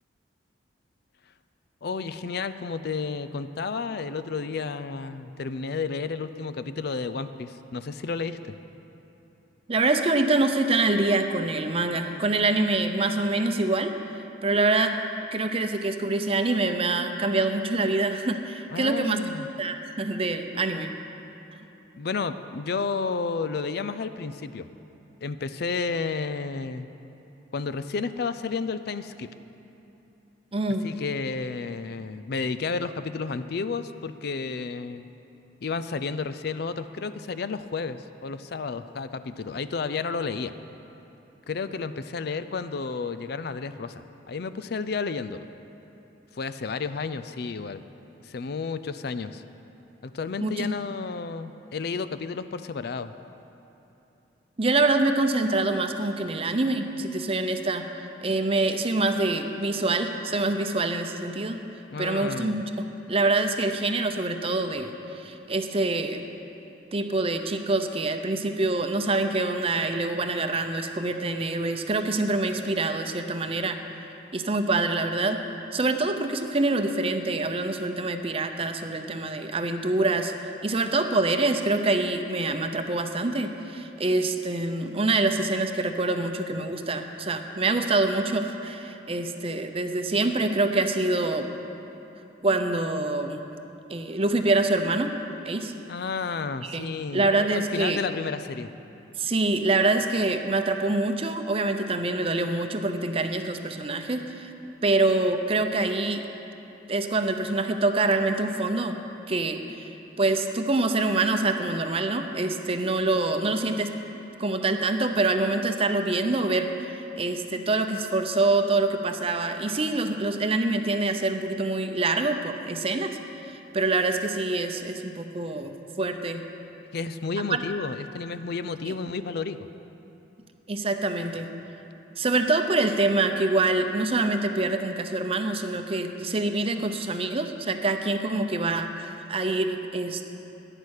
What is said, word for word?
Oye, genial, como te contaba, el otro día terminé de leer el último capítulo de One Piece. No sé si lo leíste. La verdad es que ahorita no estoy tan al día con el manga, con el anime más o menos igual, pero la verdad creo que desde que descubrí ese anime me ha cambiado mucho la vida. ¿Qué es lo que más te Ah, gusta de anime? bueno, yo lo veía más al principio. Empecé cuando recién estaba saliendo el time skip. Así Mm, que me dediqué a ver los capítulos antiguos porque iban saliendo recién los otros. Creo que salían los jueves o los sábados cada capítulo. Ahí todavía no lo leía. Creo que lo empecé a leer cuando llegaron a Rosa. Ahí me puse al día leyéndolo. Fue hace varios años, sí, igual. Hace muchos años. Actualmente ya muchos. no he leído capítulos por separado. Yo la verdad me he concentrado más como que en el anime, si te soy honesta. Eh, me, soy más de visual, soy más visual en ese sentido, pero me gusta mucho. Ah, La verdad es que el género, sobre todo de este tipo de chicos que al principio no saben qué onda y luego van agarrando y se convierten en héroes, creo que siempre me ha inspirado de cierta manera y está muy padre, la verdad. Sobre todo porque es un género diferente, hablando sobre el tema de piratas, sobre el tema de aventuras y sobre todo poderes, creo que ahí me, me atrapó bastante. Este, una de las escenas que recuerdo mucho que me gusta, o sea, me ha gustado mucho este, desde siempre, creo que ha sido cuando eh, Luffy pierde a su hermano, Ace. ah, Eh, La sí. verdad Al es final de la que primera serie. sí, la verdad es que me atrapó mucho, obviamente también me dolió mucho porque te encariñas con los personajes, pero creo que ahí es cuando el personaje toca realmente un fondo que pues tú como ser humano, o sea, como normal, ¿no? Este, no lo, no lo sientes como tal tanto, pero al momento de estarlo viendo, ver este, todo lo que se esforzó, todo lo que pasaba, y sí, los, los- el anime tiende a ser un poquito muy largo por escenas, pero la verdad es que sí, es, es un poco fuerte. Que es muy emotivo. Este anime es muy emotivo y muy valórico. Exactamente. Sobre todo por el tema que igual no solamente pierde como que a su hermano, sino que se divide con sus amigos, o sea, cada quien como que va a ir es,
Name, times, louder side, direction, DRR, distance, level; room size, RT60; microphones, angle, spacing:
voice 1, 1.8-8.5 18.7-19.5 22.0-24.7 25.2-26.9 27.5-29.3 30.8-35.1 35.6-40.5 41.5-45.5 46.4-47.8 48.2-49.4 50.0-53.1 61.9-62.6 95.9-97.3 97.5-98.7 126.9-129.6, left 4 dB, 60° left, 12 dB, 0.4 m, -31 dB
voice 2, 9.7-13.9 14.4-15.0 15.3-19.2 19.6-20.9 30.5-30.9 50.4-50.7 54.6-57.9 58.2-61.6 62.0-66.2 66.9-73.8 74.3-75.4 75.7-80.3 80.6-91.5 92.4-93.4 93.9-95.1 95.5-95.7 96.6-98.0 99.2-104.5 104.8-106.2 106.9-109.0 109.3-109.6 110.2-113.9 114.4-123.2 123.4-126.4 127.5-127.6 128.8-128.9 130.7-131.5 132.2-140.2, right 2 dB, 30° right, 7 dB, 0.7 m, -25 dB
13.5 x 9.9 x 6.5 m, 3.0 s
head